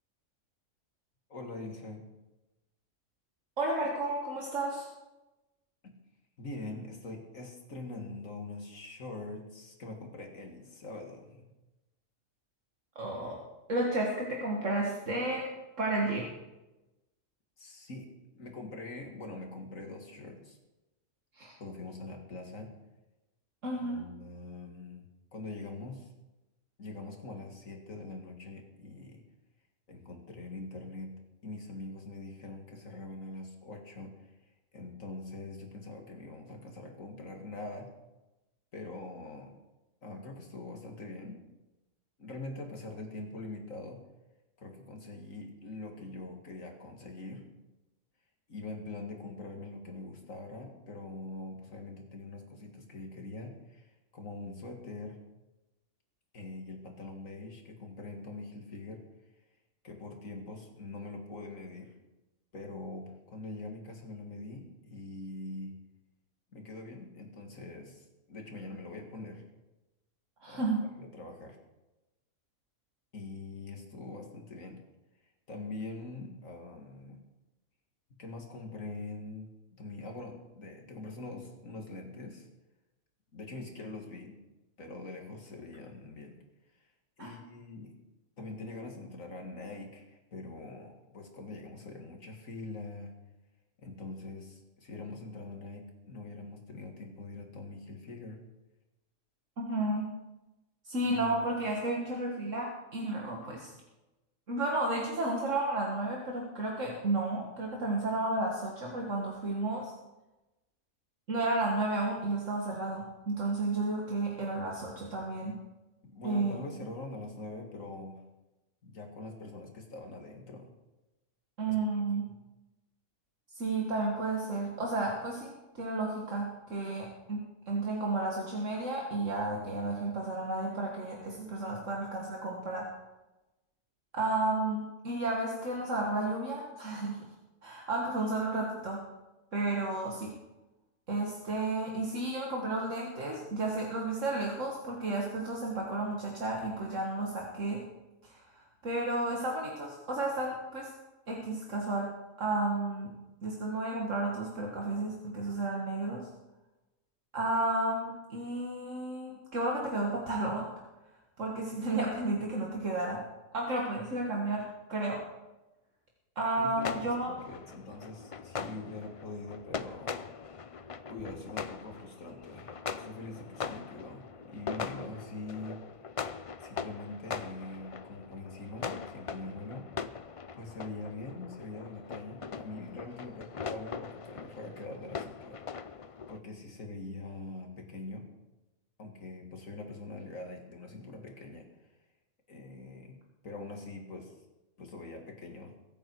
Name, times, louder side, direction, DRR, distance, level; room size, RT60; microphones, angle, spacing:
voice 1, 1.3-2.1 5.8-5.9 6.4-11.5 17.6-20.6 21.6-22.7 23.8-25.1 25.3-26.1 26.8-29.2 29.9-31.1 31.4-34.1 34.7-37.9 38.7-39.5 40.0-41.4 42.2-44.0 44.6-47.5 48.5-55.2 56.3-59.0 59.8-62.0 62.5-65.7 66.5-69.4 70.5-70.7 71.0-71.6 73.1-74.8 75.5-77.2 78.2-82.5 83.3-84.4 84.8-86.4 87.2-87.9 88.4-93.1 93.8-98.4 101.0-101.3 116.0-118.2 118.8-120.7 121.7-122.3 166.6-170.3 171.1-175.8 176.6-179.9 180.5-185.6 186.3-188.3 189.0-191.7 192.5-193.2 193.4-194.3 194.8-195.7, left 2 dB, 80° left, 2 dB, 2.7 m, -43 dB
voice 2, 3.6-4.9 13.0-13.4 13.7-15.4 15.8-16.3 21.4-21.6 23.6-24.0 70.4-70.8 87.2-87.3 99.6-100.1 100.8-103.7 104.5-109.9 111.3-115.5 116.2-116.6 121.6-122.3 123.6-125.5 125.8-127.4 127.7-132.9 134.1-137.2 137.6-139.0 139.5-140.3 141.1-147.8 148.2-150.9 151.3-152.1 152.4-153.1 153.4-156.2 157.3-160.7 161.4-163.2 163.5-164.6 164.9-165.2 166.4-167.3, right 2 dB, 70° right, -1 dB, 2.2 m, -32 dB
sound 1, 166.7-186.4, left 6 dB, 60° left, 0.3 m, -41 dB
22.5 x 8.7 x 4.7 m, 1.0 s
omnidirectional pair, 1.4 m